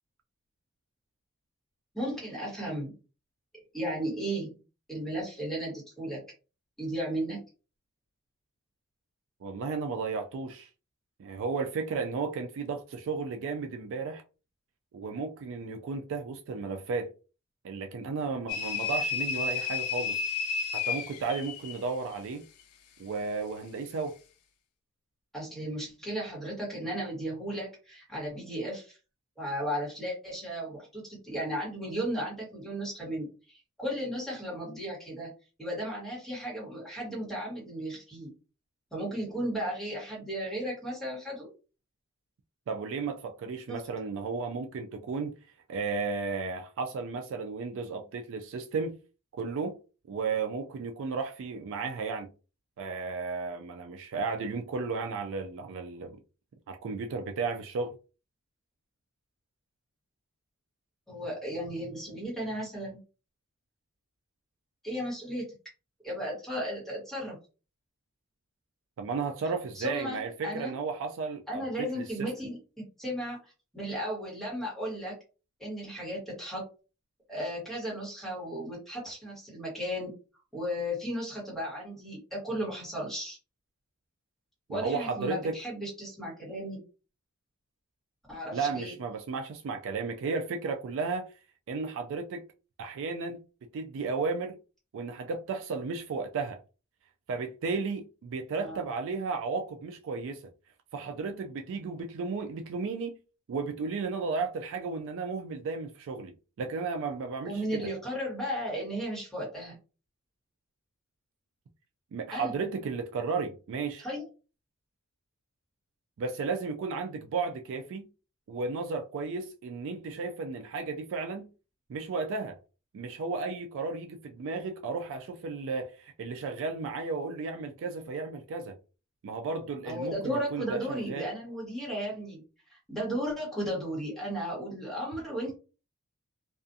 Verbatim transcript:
ممكن افهم يعني ايه الملف اللي انا اديته لك يضيع منك؟ والله انا ما ضيعتوش. يعني هو الفكره ان هو كان في ضغط شغل جامد امبارح، وممكن انه يكون تاه وسط الملفات. لكن انا ما ما- ما ضاعش مني ولا اي حاجه خالص. حتى ممكن تعالي ممكن ندور عليه و- وهنلاقيه سوا. اصل المشكله حضرتك ان انا مديهولك على بي دي اف وعلى فلاشه ومحطوط في الت- يعني عنده مليون، عندك مليون نسخه منه. كل النسخ لما تضيع كده يبقى ده معناه في حاجه، حد متعمد انه يخفيه. فممكن يكون بقى غير حد غيرك مثلا خده. طب وليه ما تفكريش مثلا شفت؟ ان هو ممكن تكون آه حصل مثلا ويندوز ابديت للسيستم كله، وممكن يكون راح في معاها يعني. آه ما انا مش قاعد اليوم كله يعني على ال على ال على الكمبيوتر بتاعي في الشغل. هو يعني مسؤوليتي انا مثلا؟ هي مسؤوليتك، يبقى اتف- اتصرف. طب ما انا هتصرف ازاي؟ ثم ما هي الفكرة ان انا هو حصل انا ابديت لازم للسيستم. كلمتي تتسمع من الاول لما اقول لك ان الحاجات تتحط آه، كذا نسخه وما تتحطش في نفس المكان، وفي نسخه تبقى عندي. ده كله ما حصلش. ما واضح هو انك ما حضرتك. بتحبش تسمع كلامي. ما لا، اعرفش مش ليه. ما بسمعش اسمع كلامك، هي الفكرة كلها ان حضرتك احيانا بتدي اوامر وان حاجات تحصل مش في وقتها، فبالتالي بيترتب اه. عليها عواقب مش كويسة. فحضرتك بتيجي وبتلوموني بتلوميني وبتقولي لي ان انا ضيعت الحاجة وان انا مهمل دايما في شغلي، لكن انا ما ما بعملش ومن اللي كده. يقرر بقى ان هي مش في وقتها؟ م- انا. حضرتك اللي تكرري ماشي، طيب. بس لازم يكون عندك بعد كافي ونظر كويس ان انت شايفه ان الحاجه دي فعلا مش وقتها. مش هو اي قرار يجي في دماغك اروح اشوف ال- اللي شغال معايا واقول له يعمل كذا فيعمل كذا. ما هو برضو اللي هو ده ممكن دورك يكون وده ده دوري، ده شغال. انا المديره يا ابني. ده دورك وده دوري، انا اقول الامر وانت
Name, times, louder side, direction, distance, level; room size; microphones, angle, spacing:
voice 1, 1.9-2.9 3.7-4.6 4.9-6.2 6.8-7.4 25.3-29.0 29.4-35.3 35.6-38.3 38.9-41.5 43.7-43.8 61.1-63.0 64.8-65.5 66.0-67.4 69.7-70.7 71.5-75.2 75.6-76.6 77.3-80.1 80.5-83.4 84.7-86.8 88.3-88.9 98.7-98.9 107.4-109.8 112.3-112.5 114.0-114.2 129.8-132.4 132.7-135.5, equal, ahead, 1.3 m, -35 dB
voice 2, 9.4-10.7 11.2-14.2 14.9-17.1 17.6-20.2 20.7-22.4 23.0-24.2 42.7-45.4 45.7-49.0 49.4-49.8 50.1-52.3 52.8-56.2 56.7-57.9 69.0-72.3 84.7-85.6 88.5-91.3 91.7-92.5 92.8-94.6 94.9-96.6 97.3-100.4 100.9-103.2 103.5-107.9 112.1-114.1 116.2-118.1 118.5-121.5 121.9-122.6 122.9-128.7 129.2-131.2, right 4 dB, 60° right, 0.3 m, -34 dB
sound 1, 18.5-21.8, left 5 dB, 80° left, 0.4 m, -31 dB
2.4 x 2.4 x 2.6 m
head